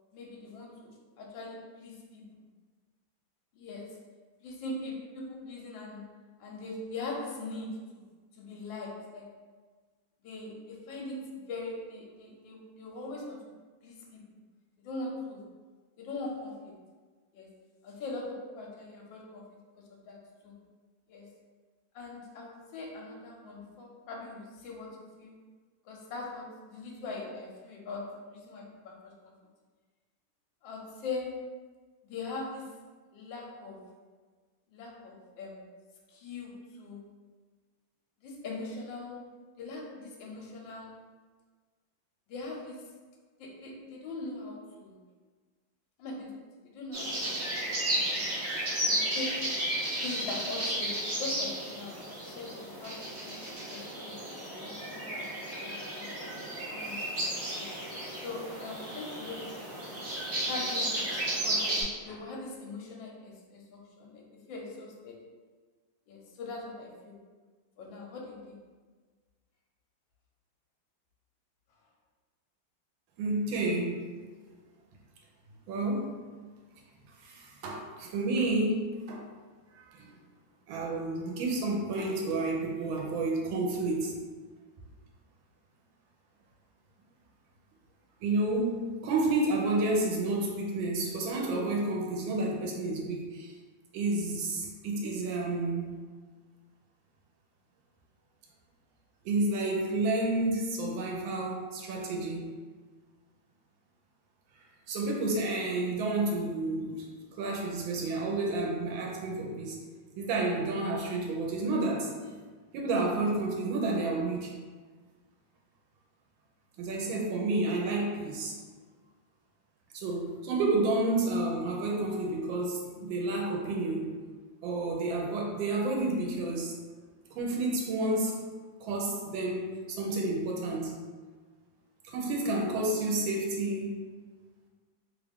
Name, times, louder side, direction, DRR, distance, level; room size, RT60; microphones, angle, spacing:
voice 1, 0.1-2.4 3.5-4.0 4.4-6.1 6.4-8.0 8.4-9.3 10.2-13.4 13.8-14.2 14.8-15.4 16.0-16.7 17.3-17.5 17.8-19.6 20.1-20.5 21.1-21.3 21.9-25.3 25.9-29.3 30.6-31.5 32.0-32.7 33.1-33.9 34.7-35.6 36.1-37.0 38.2-39.3 39.6-41.0 42.3-42.9 43.4-44.9 46.0-46.3 46.7-47.4 48.8-49.4 50.0-57.0 57.6-57.8 58.2-59.8 60.4-61.1 61.4-64.2 64.5-65.2 66.1-67.2 67.8-68.6, left 3 dB, 75° left, -2 dB, 1.4 m, -41 dB
sound 1, 46.9-61.8, right 1 dB, 45° right, 1.0 m, -33 dB
voice 2, 73.2-74.0 75.7-76.1 77.2-79.2 79.9-80.1 80.7-84.2 88.2-93.5 93.9-96.0 99.2-102.5 104.9-107.1 107.4-109.8 110.2-112.1 112.7-114.5 116.8-118.6 119.9-124.2 124.6-126.7 127.3-128.4 128.8-131.0 132.1-134.0, right 2 dB, 85° right, -1 dB, 1.4 m, -30 dB
3.3 x 2.4 x 3.5 m, 1.4 s
omnidirectional pair, 2.1 m